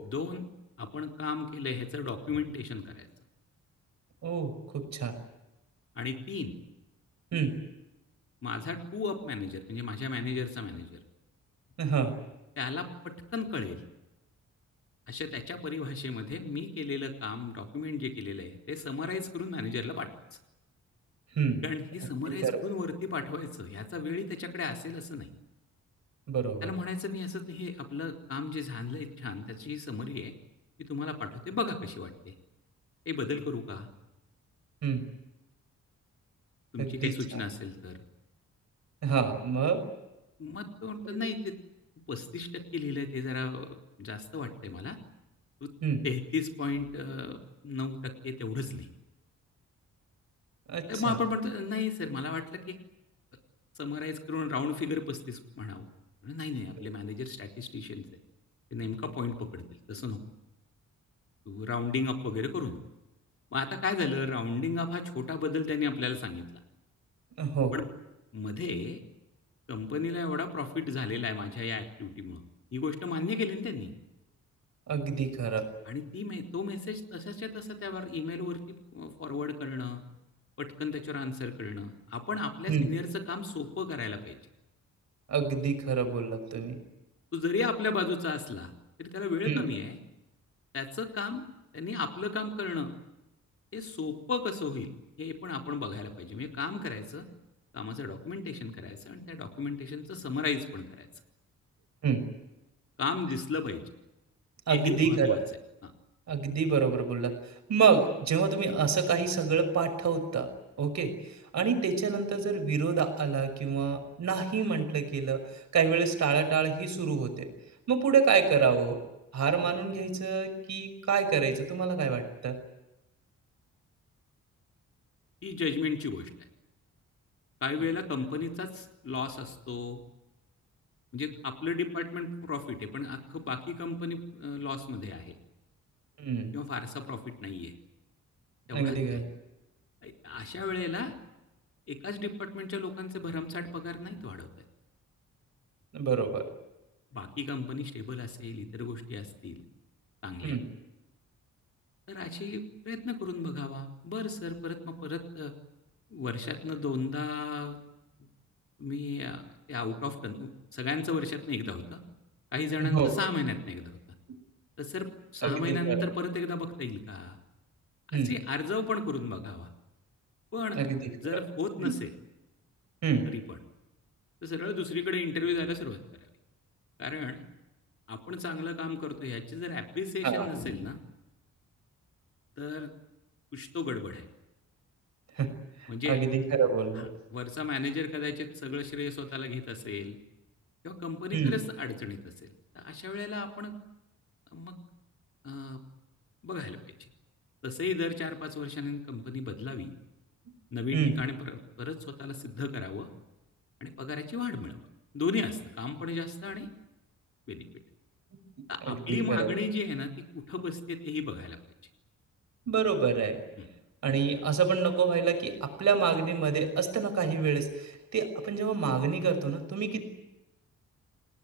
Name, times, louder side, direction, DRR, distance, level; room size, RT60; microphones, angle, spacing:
voice 1, 0.1-0.5 0.8-3.1 6.0-6.6 8.4-11.0 12.6-13.8 15.1-20.1 21.6-25.3 26.6-30.3 30.8-32.3 33.1-33.9 36.7-38.0 40.4-41.5 42.1-45.0 45.6-45.7 46.0-48.9 50.9-52.7 53.8-55.9 56.2-58.1 58.7-60.2 61.5-62.8 63.5-66.5 67.7-67.9 68.3-69.0 69.7-72.4 72.7-73.9 75.9-80.1 80.6-84.4 87.3-88.7 89.0-90.0 90.7-91.4 91.7-92.9 93.7-94.9 95.2-97.3 97.7-101.1 103.0-103.8 104.7-105.4 105.8-105.9 125.4-126.3 127.6-130.0 131.1-135.3 136.5-137.7 138.7-139.2 140.0-141.1 141.9-144.6 147.1-149.6 150.2-150.6 152.1-155.5 156.1-157.8 158.8-159.4 159.7-162.0 162.5-164.0 164.8-165.1 165.3-167.4 168.1-169.7 170.5-170.8 171.2-172.1 173.3-173.6 174.4-176.0 177.0-177.4 178.1-181.0 182.6-182.9 183.5-184.3 185.9-186.2 187.3-190.2 190.8-193.7 194.5-194.7 195.4-195.8 196.4-196.9 197.6-199.9 200.7-203.1 203.8-204.8 205.1-206.7 207.5-207.7 208.7-211.6 213.6-213.7, left 4 dB, 50° left, 4 dB, 4.1 m, -35 dB
voice 2, 4.2-5.2 7.3-7.5 11.8-12.1 21.4-21.6 22.3-22.6 26.3-26.7 34.8-35.0 36.8-37.1 39.0-39.8 45.8-46.0 50.7-51.1 67.4-67.7 74.9-75.7 82.7-82.9 85.3-86.8 89.4-89.6 102.0-102.2 104.7-105.4 106.3-107.4 107.7-110.5 110.8-111.1 111.5-117.5 117.9-119.0 119.3-122.6 136.2-136.5 138.7-139.2 145.9-146.5 150.4-150.6 162.8-163.1 165.4-166.0 168.1-168.3 170.7-171.0 171.3-171.4 171.8-171.9 173.0-173.3 180.2-180.5 185.4-185.5 185.8-187.1 191.3-191.5 200.9-201.1 208.9-209.5 212.7-213.4 214.0-220.0, right 6 dB, 65° right, 7 dB, 6.1 m, -27 dB
29.0 x 19.0 x 9.5 m, 0.94 s
cardioid pair, 95°, 29 cm